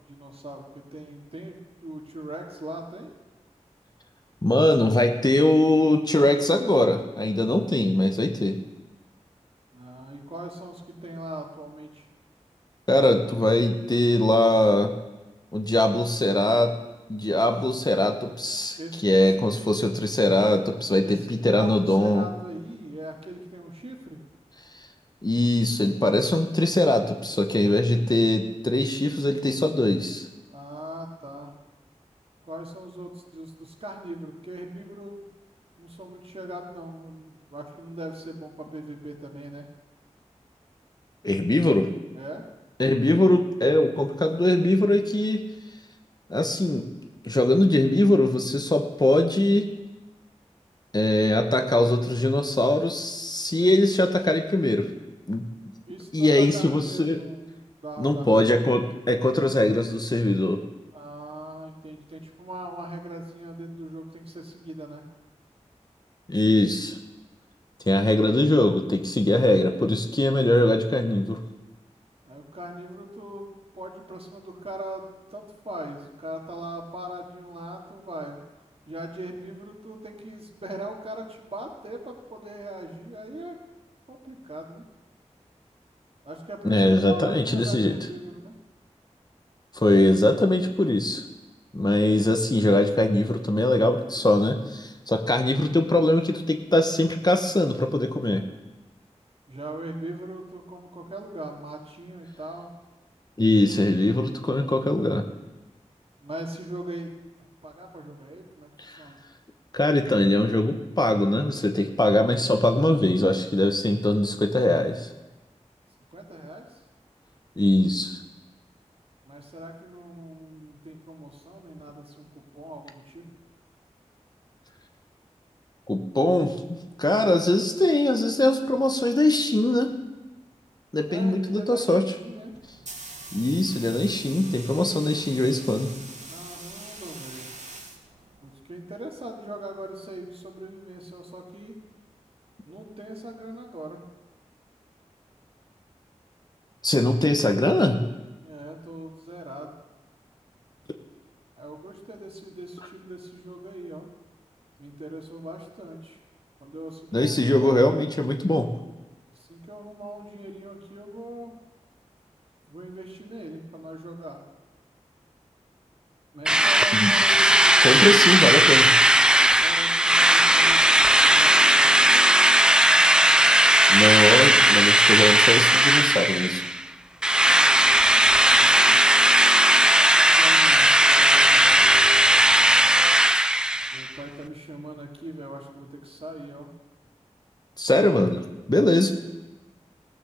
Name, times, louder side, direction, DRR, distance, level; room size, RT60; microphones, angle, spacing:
voice 1, 0.1-1.6 1.8-3.1 9.7-12.1 18.8-19.7 21.0-24.2 30.5-31.5 32.4-35.3 35.8-39.7 42.1-42.4 55.9-58.6 60.9-65.0 68.0-68.6 72.2-78.4 78.9-83.6 84.1-84.8 86.2-88.6 99.5-102.7 106.2-107.1 107.4-109.2 116.1-116.8 119.3-123.4 127.1-127.4 131.1-132.6 136.3-137.6 138.4-141.8 142.7-144.0 148.4-149.7 151.6-154.1 154.8-156.2 156.6-158.0 159.3-161.6 162.7-164.4 166.3-168.2 169.6-172.3 177.8-179.1 180.1-181.8 183.9-186.7, right 1 dB, 55° right, 2 dB, 2.2 m, -40 dB
voice 2, 4.4-8.6 12.9-14.9 15.5-16.8 17.1-22.3 25.2-30.3 41.2-41.9 42.8-45.4 46.3-46.9 47.2-49.7 50.9-54.9 55.3-55.5 56.1-57.2 58.0-60.6 66.3-67.0 67.9-71.4 86.6-88.0 89.7-91.2 91.7-98.4 103.4-105.2 108.8-109.0 109.7-115.1 117.6-118.2 125.9-129.9 130.9-132.2 133.3-135.9 146.8-148.1 157.1-158.7 166.9-167.1 167.8-168.9 173.9-176.6 187.8-188.4 188.7-189.1, left 1 dB, 35° left, 6 dB, 1.2 m, -22 dB
sound 1, 132.5-138.5, right 2 dB, 75° right, 1.5 m, -43 dB
Drill, 166.5-176.8 177.2-184.1, right 1 dB, 5° right, 0.4 m, -17 dB
16.5 x 6.2 x 8.2 m, 1.1 s
wide cardioid pair, 45°, 12 cm